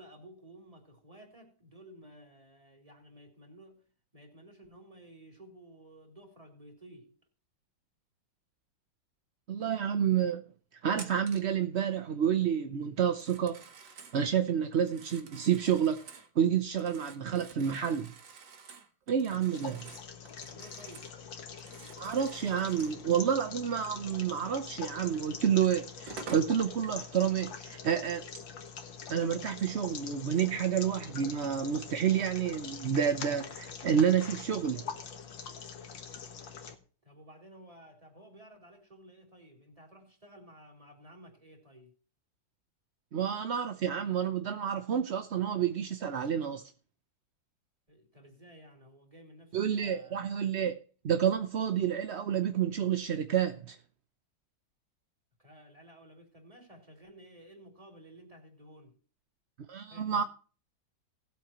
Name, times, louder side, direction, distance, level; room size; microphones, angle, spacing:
voice 1, 0.0-3.8 4.1-7.1 20.4-21.1 37.0-41.9 47.9-50.3 55.4-59.0 59.9-60.3, right 1 dB, 15° right, 3.9 m, -54 dB
voice 2, 9.5-10.4 10.8-13.6 14.1-18.1 19.1-19.9 22.0-28.2 29.1-34.8 43.1-46.7 49.5-50.8 51.0-53.8 59.7-60.2, right 8 dB, 50° right, 0.8 m, -29 dB
Telephone, 10.9-11.6 13.1-14.2 14.7-16.3 16.7-21.2 21.5-23.0 25.1-25.2 25.8-26.5, right 5 dB, 80° right, 2.2 m, -49 dB
sound 1, 19.3-36.7, left 6 dB, 85° left, 2.2 m, -44 dB
19.0 x 8.4 x 3.0 m
omnidirectional pair, 2.0 m